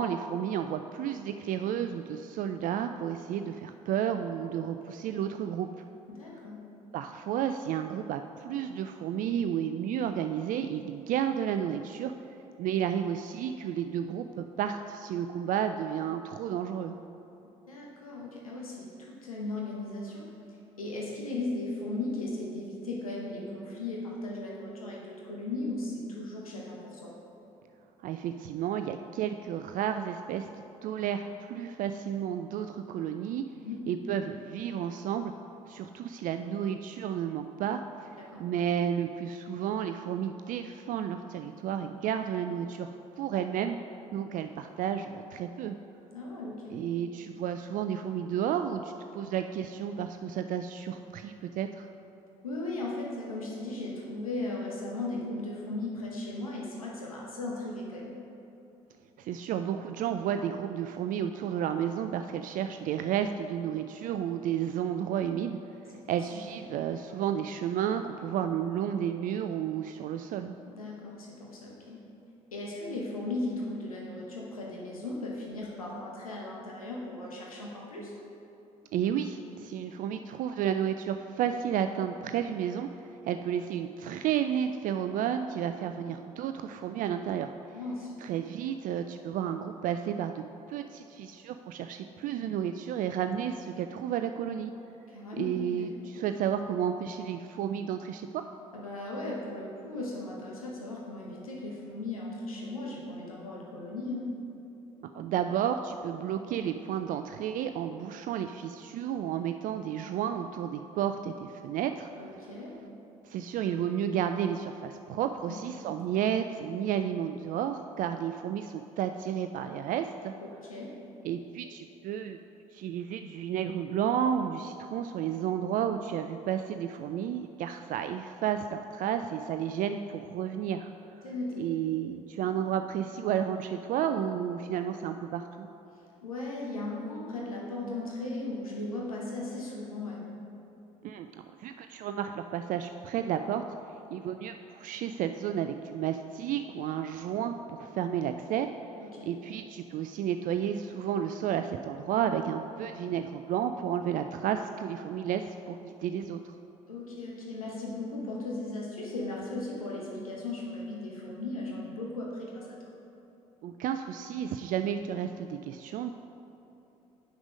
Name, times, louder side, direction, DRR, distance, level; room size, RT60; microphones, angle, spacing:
voice 1, 0.0-5.7 6.9-12.1 12.6-17.0 28.0-30.5 30.8-33.4 33.9-35.3 35.7-38.1 38.4-43.8 44.1-45.7 46.7-51.9 59.2-65.6 65.8-70.6 78.9-82.9 83.2-87.5 88.2-90.4 90.7-94.7 95.3-98.4 105.1-112.5 113.2-120.4 121.2-122.4 122.7-131.3 131.6-135.7 141.0-143.6 144.1-148.7 149.3-156.5 163.6-166.1, right 9 dB, 50° right, 8 dB, 0.4 m, -32 dB
voice 2, 6.1-6.6 17.7-27.1 33.6-33.8 38.2-38.4 46.1-46.8 52.4-58.1 65.9-66.4 70.6-72.0 72.5-78.1 87.7-88.1 95.1-95.9 98.7-104.3 112.2-112.7 115.5-115.6 120.6-121.0 131.2-131.6 136.2-140.2 149.0-149.3 156.9-162.9, left 2 dB, 85° left, -3 dB, 1.0 m, -37 dB
9.5 x 6.1 x 5.2 m, 3.0 s
figure-of-eight pair, 50°, 18 cm